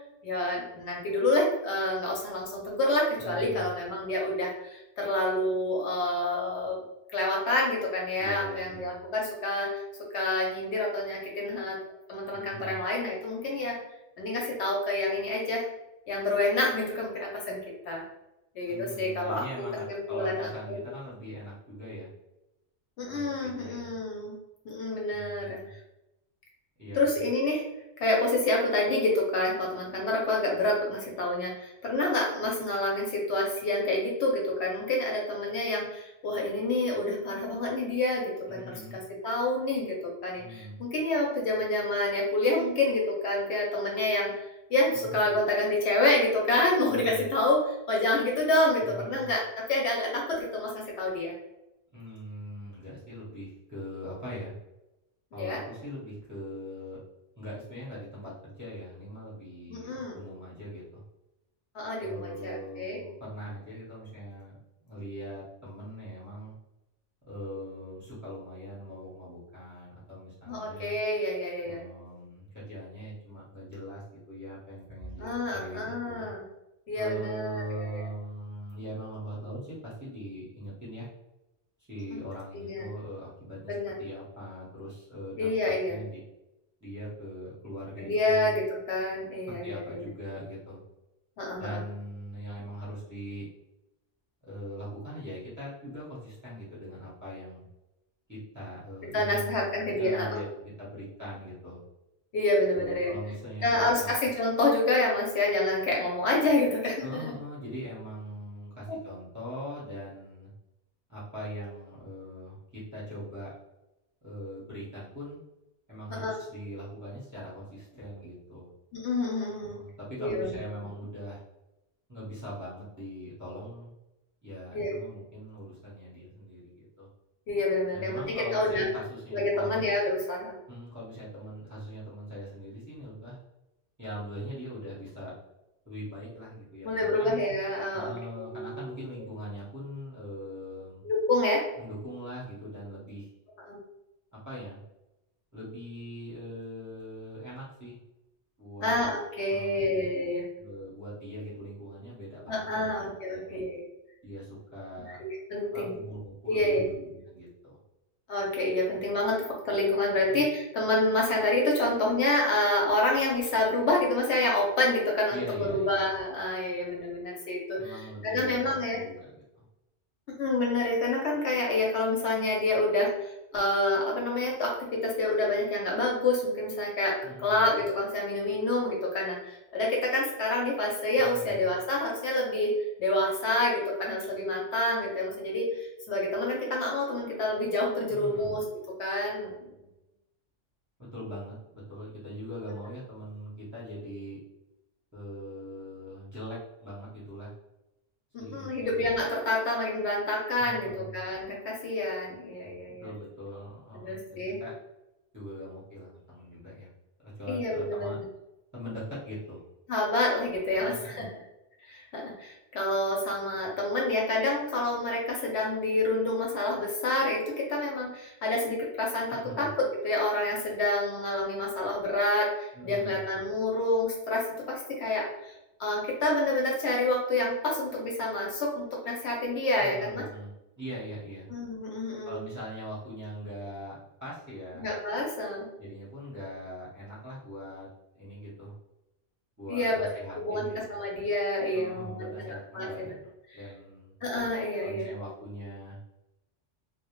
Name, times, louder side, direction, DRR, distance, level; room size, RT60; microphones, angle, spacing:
voice 1, 0.2-6.8 7.1-9.8 10.1-11.8 12.1-13.8 14.2-15.6 16.1-18.0 18.6-19.4 19.9-20.8 23.0-24.3 24.6-25.8 26.9-27.6 28.0-38.8 39.2-44.4 44.7-51.3 55.3-55.6 59.7-60.2 61.7-63.0 70.5-71.8 75.2-76.4 76.9-78.1 82.1-82.2 82.5-82.9 83.7-84.0 85.4-86.0 88.0-90.1 91.4-91.8 99.1-100.3 102.3-103.1 103.6-107.2 108.9-109.0 116.2-116.3 118.9-119.8 120.2-120.6 124.7-124.9 127.5-128.9 129.3-130.6 136.8-138.8 141.0-141.6 143.7-143.8 148.8-150.4 152.5-153.8 155.2-155.9 156.5-156.9 158.3-169.0 170.4-182.7 183.0-188.6 189.0-189.7 198.5-203.1 203.9-204.6 207.5-208.1 209.9-211.3 211.8-225.5 225.8-230.3 231.5-232.4 234.8-235.7 239.7-240.1 240.4-242.4 242.7-243.1 244.2-245.1, left 2 dB, 70° left, -1 dB, 0.9 m, -28 dB
voice 2, 3.2-3.7 8.2-8.9 12.3-12.8 18.7-22.1 23.1-23.9 25.1-25.7 26.8-27.2 38.5-39.0 40.4-40.8 44.9-45.3 46.9-47.2 48.8-49.3 51.9-54.5 55.3-57.0 57.4-61.0 62.0-66.5 67.3-70.9 71.6-76.3 77.0-81.1 81.9-85.6 85.8-86.2 86.8-88.6 89.5-90.8 91.6-93.5 94.4-97.6 98.3-101.8 102.7-104.1 107.0-110.5 111.1-113.5 114.2-115.4 115.9-118.7 119.6-121.4 122.1-123.9 124.4-127.1 127.9-129.9 130.7-133.4 134.0-135.3 135.8-137.4 137.9-141.0 141.8-143.3 144.3-144.8 145.5-148.0 148.6-149.0 149.5-150.0 150.6-153.6 154.2-155.2 155.7-157.8 160.3-160.4 165.3-166.0 167.8-169.6 177.2-177.6 181.2-181.6 188.1-188.5 191.0-194.4 195.1-197.5 198.4-198.9 200.6-201.2 203.0-204.7 205.3-206.9 207.2-208.2 208.7-209.6 210.8-211.2 219.3-219.7 222.7-223.2 229.8-231.5 232.2-234.9 235.8-237.9 238.1-238.7 239.6-241.0 241.7-243.2 243.5-244.2 244.8-246.0, equal, 20° right, -8 dB, 0.6 m, -41 dB
2.1 x 2.0 x 2.9 m, 0.90 s
omnidirectional pair, 1.2 m